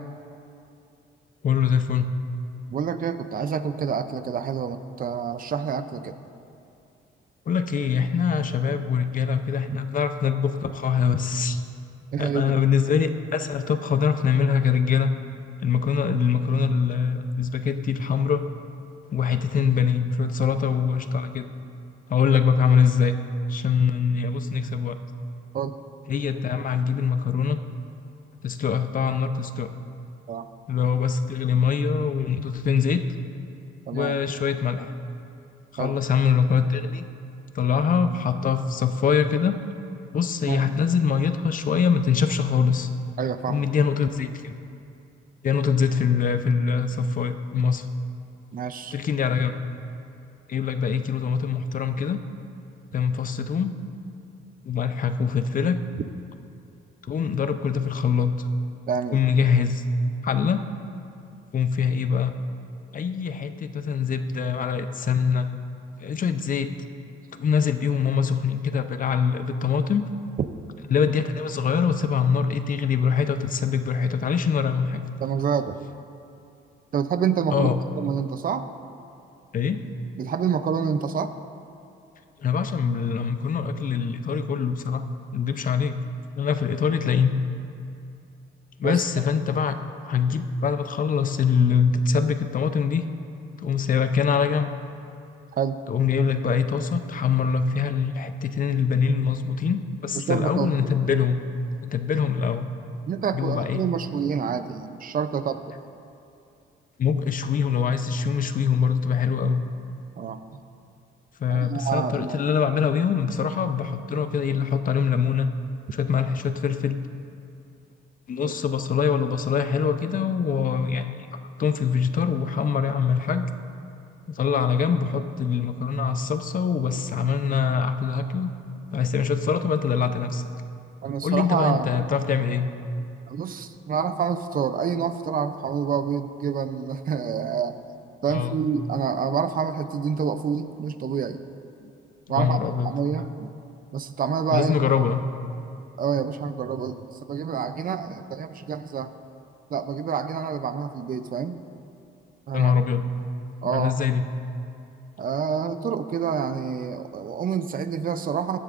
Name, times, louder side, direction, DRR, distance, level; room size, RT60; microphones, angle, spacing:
voice 1, 1.4-2.1 7.5-11.6 12.2-15.1 15.6-18.4 19.1-21.5 22.1-23.2 23.5-25.0 26.1-27.6 28.4-29.7 30.7-33.0 33.9-34.9 35.8-37.0 37.5-39.6 40.1-42.9 43.5-44.5 45.4-47.9 48.9-49.6 50.5-52.2 52.9-53.8 54.7-55.8 57.1-58.5 59.1-59.8 60.2-60.6 61.5-62.4 62.9-65.5 66.0-66.7 67.4-70.0 70.9-75.0 77.5-77.8 79.5-79.8 82.4-85.1 85.3-86.0 86.4-87.3 88.8-89.8 90.0-93.0 93.6-94.7 95.9-101.4 101.8-102.7 103.3-103.9 107.0-109.6 111.4-115.5 115.9-117.0 118.3-121.1 121.6-123.5 124.3-128.5 128.9-130.4 131.2-132.7 138.3-138.6 142.3-142.9 143.2-143.3 144.5-145.2 152.5-153.1 153.6-154.3, left 6 dB, 45° left, 9 dB, 0.5 m, -23 dB
voice 2, 2.7-6.1 9.7-9.8 12.1-12.6 25.5-25.7 30.3-30.5 33.9-34.1 35.8-35.9 40.5-40.6 43.2-43.6 48.5-49.0 58.9-59.2 75.2-75.8 76.9-78.7 80.2-81.3 88.8-89.0 95.5-95.8 100.1-100.7 103.1-105.6 110.2-110.4 111.5-112.4 118.4-118.5 131.0-131.9 133.3-137.8 138.2-141.4 142.3-142.6 142.8-143.5 143.9-144.8 146.0-149.1 149.7-151.6 152.5-152.7 153.6-154.0 155.2-158.6, right 7 dB, 45° right, 11 dB, 0.5 m, -27 dB
15.0 x 9.9 x 2.5 m, 2.6 s
cardioid pair, 90°, 20 cm